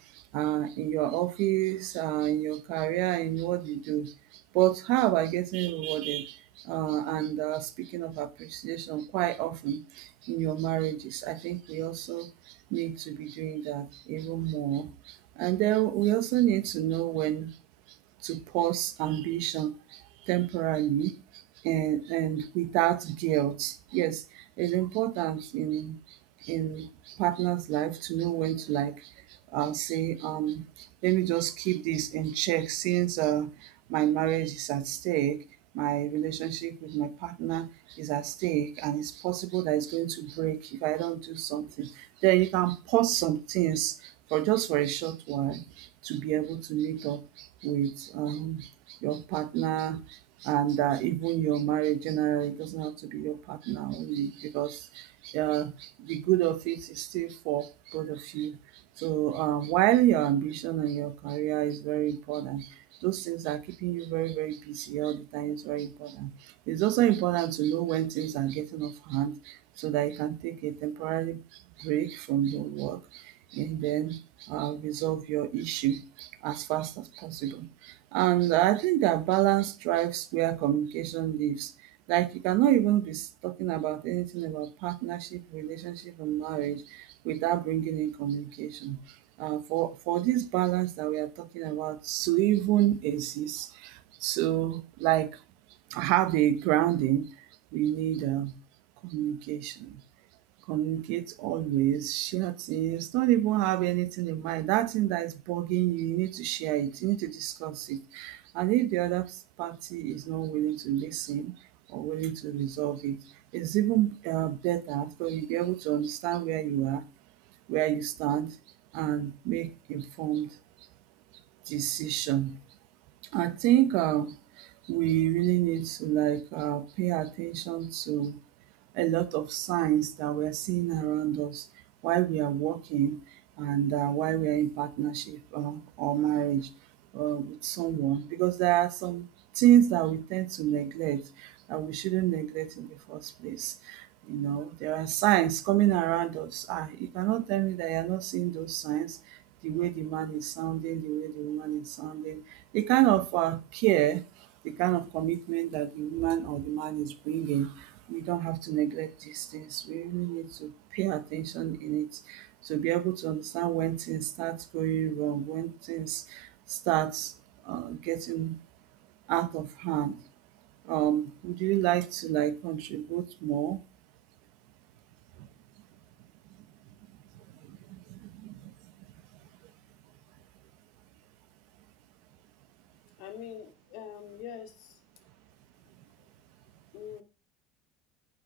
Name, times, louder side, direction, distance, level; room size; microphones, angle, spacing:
voice 1, 0.3-4.1 4.5-6.3 6.7-9.8 10.3-12.3 12.7-14.9 15.4-17.5 18.2-19.7 20.3-21.1 21.6-24.2 24.6-26.0 26.5-26.9 27.2-28.9 29.5-30.6 31.0-33.5 33.9-35.4 35.7-37.7 38.0-41.9 42.2-43.9 44.3-45.6 46.0-47.2 47.6-48.6 49.0-50.0 50.4-54.8 55.3-55.7 56.1-57.7 57.9-58.5 59.0-62.7 63.0-66.3 66.7-69.3 69.8-71.4 71.8-73.0 73.5-74.2 74.5-76.0 76.4-76.9 77.2-77.7 78.1-81.7 82.1-86.8 87.3-89.0 89.4-91.3 91.5-93.7 94.2-95.3 95.9-97.3 97.7-98.5 99.1-99.7 100.7-109.3 109.6-111.5 111.9-113.2 113.5-117.0 117.7-118.5 118.9-120.5 121.7-122.5 123.3-124.3 124.9-128.3 129.0-131.6 132.0-133.2 133.6-136.7 137.1-139.2 139.6-141.2 141.7-143.7 144.3-146.9 147.1-149.1 149.6-152.4 152.7-154.2 154.8-157.7 158.1-162.1 162.7-166.2 166.9-167.3 167.7-168.6 169.3-170.1 170.9-173.8, right 13 dB, 75° right, 0.9 m, -28 dB
voice 2, 183.2-185.0 186.2-186.3 186.9-187.2, left 9 dB, 75° left, 2.3 m, -43 dB
10.5 x 5.8 x 5.0 m
cardioid pair, 155°, 0 cm